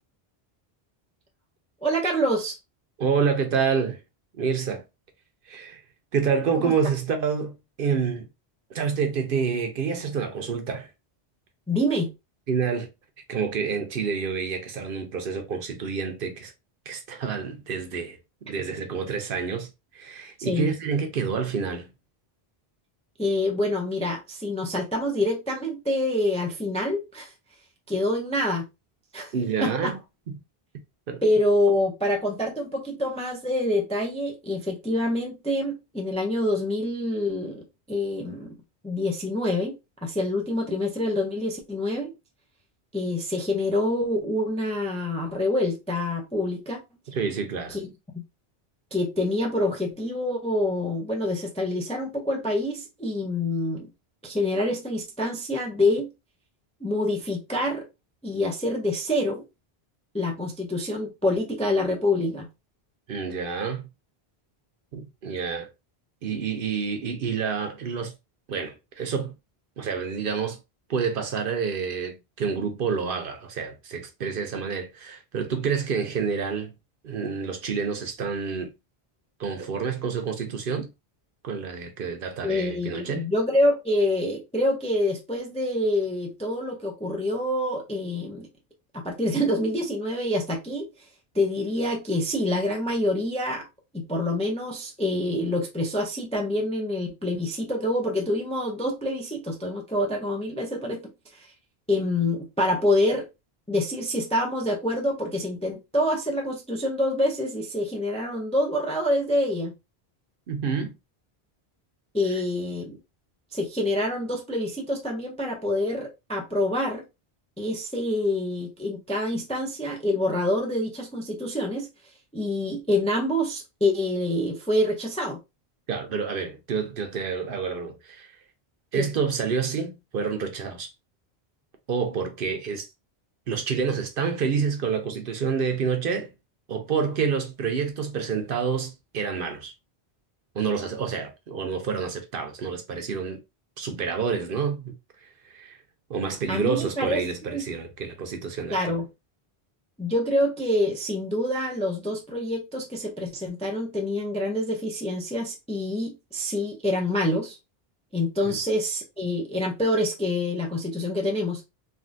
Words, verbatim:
Hola Carlos, Hola, ¿qué tal, Mirza? ¿Qué tal? ¿Cómo, ¿cómo cómo has estás? estado? Em, sabes, te, te, te quería hacerte una consulta. Dime. Al final, como que en Chile yo veía que estaba en un proceso constituyente que, que estaba desde, desde hace como tres años y quería Sí. saber en qué quedó al final. Eh, bueno, mira, si nos saltamos directamente al final, quedó en nada. Ya, Pero para contarte un poquito más de detalle, efectivamente, en el año dos mil diecinueve, hacia el último trimestre del dos mil diecinueve, eh, se generó una revuelta pública sí, sí, claro. que que tenía por objetivo, bueno, desestabilizar un poco el país y mm, generar esta instancia de modificar y hacer de cero la constitución política de la República. Ya, ya. Y, y, y, y, y la, los, bueno, eso, o sea, digamos, puede pasar eh, que un grupo lo haga, o sea, se exprese de esa manera. Pero ¿tú crees que en general mm, los chilenos están conformes con su constitución? Con la de- que data de Eh, Pinochet. yo creo que, creo que después de todo lo que ocurrió eh, a partir del dos mil diecinueve y hasta aquí, te diría que sí, la gran mayoría, y por lo menos eh, lo expresó así también en el plebiscito que hubo, porque tuvimos dos plebiscitos, tuvimos que votar como mil veces por esto, em, para poder decir si estábamos de acuerdo, porque se intentó hacer la constitución dos veces y se generaron dos borradores de ella. Ujú. eh, Se generaron dos plebiscitos también para poder aprobar ese, en cada instancia el borrador de dichas constituciones y en ambos eh, fue rechazado. Claro, pero a ver, yo, yo te hago la pregunta. Sí. ¿Esto salió así? ¿Fueron rechazados? ¿O porque es, los chilenos están felices con la constitución de Pinochet? ¿O porque los proyectos presentados eran malos? O no los, ace- o sea, o no fueron aceptados, no les parecieron superadores, ¿no? O más A mí me peligrosos por ahí les parece, parecieron que la constitución actual. claro, yo creo que sin duda los dos proyectos que se presentaron tenían grandes deficiencias y sí eran malos, Mm. entonces eh, eran peores que la constitución que tenemos.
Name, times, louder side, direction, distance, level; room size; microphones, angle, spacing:
voice 1, 1.8-2.6 6.6-6.7 11.7-12.1 20.4-20.7 23.2-27.3 27.9-28.7 29.1-29.3 29.6-29.9 31.2-38.5 38.8-42.1 42.9-46.8 47.7-47.9 48.9-53.9 54.2-56.1 56.8-57.8 58.2-59.4 60.1-62.5 82.4-88.5 88.9-90.9 91.3-93.7 93.9-101.5 101.9-103.3 103.7-109.7 112.1-113.0 113.5-117.0 117.6-121.9 122.3-125.4 129.0-129.1 146.5-147.2 147.5-147.6 148.7-149.1 150.0-157.6 158.1-161.6, left 1 dB, 10° left, 0.4 m, -26 dB
voice 2, 3.0-4.0 4.4-4.8 5.5-5.8 6.1-8.3 8.7-10.9 12.5-12.9 13.3-16.5 16.9-21.9 29.3-30.0 31.1-31.2 47.1-47.8 63.1-63.9 64.9-65.7 66.2-68.1 68.5-69.3 69.8-70.6 70.9-76.7 77.0-78.7 79.4-80.9 81.4-83.2 110.5-110.9 125.9-128.3 128.9-130.9 131.9-132.9 133.5-136.3 136.7-139.7 140.5-143.4 143.8-144.9 145.2-145.8 146.1-148.9 158.4-158.6, right 6 dB, 65° right, 0.8 m, -28 dB
3.4 x 2.4 x 2.5 m
omnidirectional pair, 1.1 m